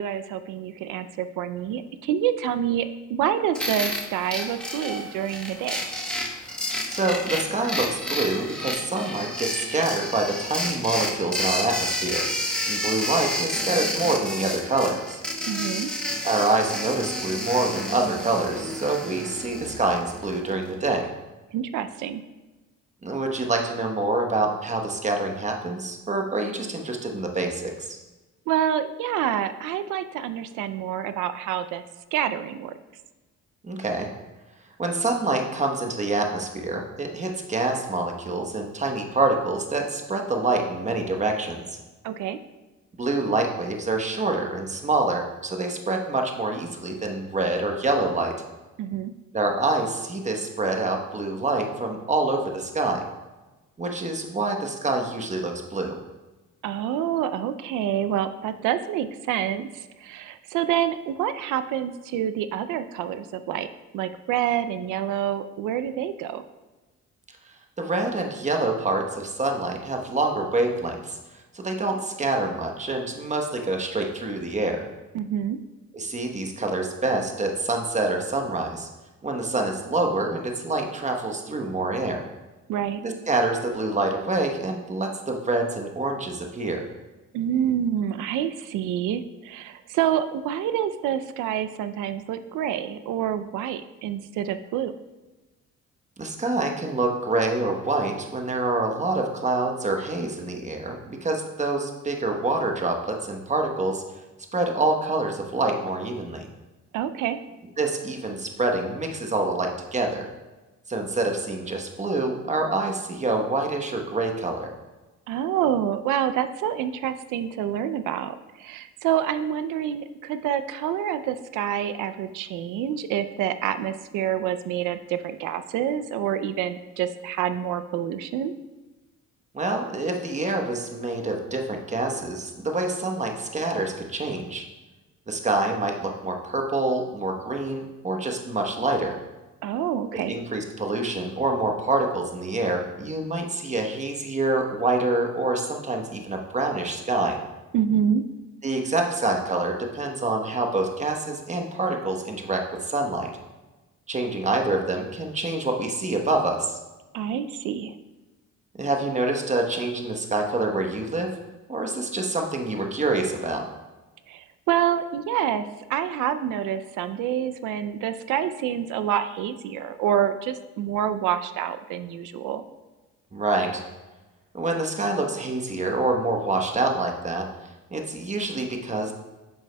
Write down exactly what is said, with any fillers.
I was hoping you could answer for me. Can you tell me why does the sky look blue during the day? So, the sky looks blue because sunlight gets scattered by the tiny molecules in our atmosphere, and blue light is scattered more than the other colors. Mm-hmm. Our eyes notice blue more than other colors, so we see the sky as blue during the day. Interesting. Would you like to know more about how the scattering happens, or are you just interested in the basics? Well, yeah, I'd like to understand more about how the scattering works. Okay. When sunlight comes into the atmosphere, it hits gas molecules and tiny particles that spread the light in many directions. Okay. Blue light waves are shorter and smaller, so they spread much more easily than red or yellow light. Mm-hmm. Our eyes see this spread out blue light from all over the sky, which is why the sky usually looks blue. Oh, okay. Well, that does make sense. So then, what happens to the other colors of light, like red and yellow? Where do they go? The red and yellow parts of sunlight have longer wavelengths, so they don't scatter much and mostly go straight through the air. Mm-hmm. We see these colors best at sunset or sunrise, when the sun is lower and its light travels through more air. Right. This scatters the blue light away and lets the reds and oranges appear. Mm, I see. So why does the sky sometimes look gray or white instead of blue? The sky can look gray or white when there are a lot of clouds or haze in the air because those bigger water droplets and particles spread all colors of light more evenly. Okay. This even spreading mixes all the light together. So instead of seeing just blue, our eyes see a whitish or gray color. Oh, wow, that's so interesting to learn about. So I'm wondering, could the color of the sky ever change if the atmosphere was made of different gases or even just had more pollution? Well, if the air was made of different gases, the way sunlight scatters could change. The sky might look more purple, more green, or just much lighter. Oh, With okay. increased pollution or more particles in the air, you might see a hazier, whiter, or sometimes even a brownish sky. Mm-hmm. The exact sky color depends on how both gases and particles interact with sunlight. Changing either of them can change what we see above us. I see. Have you noticed a change in the sky color where you live? Or is this just something you were curious about? Well, yes, I have noticed some days when the sky seems a lot hazier or just more washed out than usual. Right. When the sky looks hazier or more washed out like that, it's usually because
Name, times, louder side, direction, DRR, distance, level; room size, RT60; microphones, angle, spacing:
voice 1, 0.0-5.8 15.5-15.9 21.5-22.2 28.5-31.8 32.1-32.7 42.0-42.4 48.8-49.1 56.6-63.7 63.9-66.4 75.1-75.6 82.7-83.0 87.3-94.9 106.9-107.4 115.3-128.5 139.6-140.3 147.7-148.2 157.1-158.0 164.3-172.6, right 10 dB, 85° right, 11 dB, 0.5 m, -27 dB
sound 1, 3.5-20.5, equal, 5° left, 1.0 m, -30 dB
voice 2, 6.9-12.2 12.7-15.2 16.2-21.1 23.0-28.0 33.6-34.1 34.8-41.8 43.0-48.3 49.3-53.0 53.8-56.0 67.8-71.2 71.5-74.8 75.9-78.9 79.2-82.2 83.0-86.9 96.2-104.0 104.5-106.5 107.8-110.3 110.9-114.7 129.5-134.6 135.3-139.2 140.3-147.4 148.6-153.3 154.1-156.8 158.7-161.3 161.7-163.6 173.3-173.8 174.5-177.5 177.9-179.2, right 2 dB, 25° right, 3 dB, 1.0 m, -26 dB
9.1 x 6.2 x 2.2 m, 1.1 s
cardioid pair, 90°, 30 cm